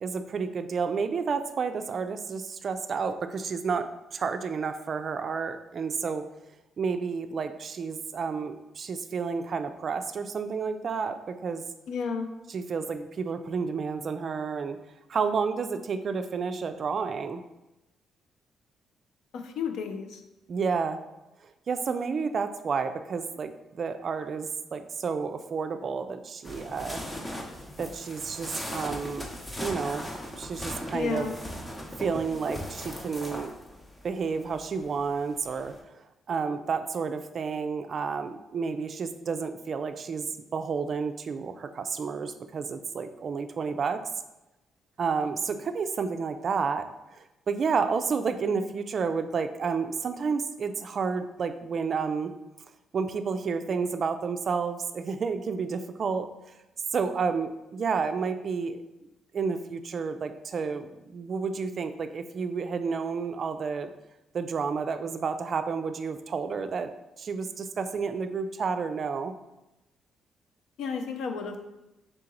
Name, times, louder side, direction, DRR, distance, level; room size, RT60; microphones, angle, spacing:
voice 1, 0.0-6.2 6.8-11.6 12.5-14.8 15.1-17.4 20.5-21.0 21.7-27.0 27.8-29.3 29.6-31.3 32.0-33.5 34.0-35.8 36.3-40.3 40.5-44.0 45.0-46.9 47.1-52.3 52.9-56.3 56.9-58.8 59.3-63.9 64.3-66.9 67.2-69.3, right 5 dB, 50° right, 9 dB, 0.3 m, -30 dB
voice 2, 11.9-12.3 19.3-20.2 30.9-31.3 70.8-71.6, left 5 dB, 80° left, 5 dB, 0.5 m, -31 dB
sound 1, 26.4-35.8, left 1 dB, 15° left, 0.8 m, -39 dB
3.7 x 2.9 x 3.8 m, 0.97 s
cardioid pair, 100°, 0 cm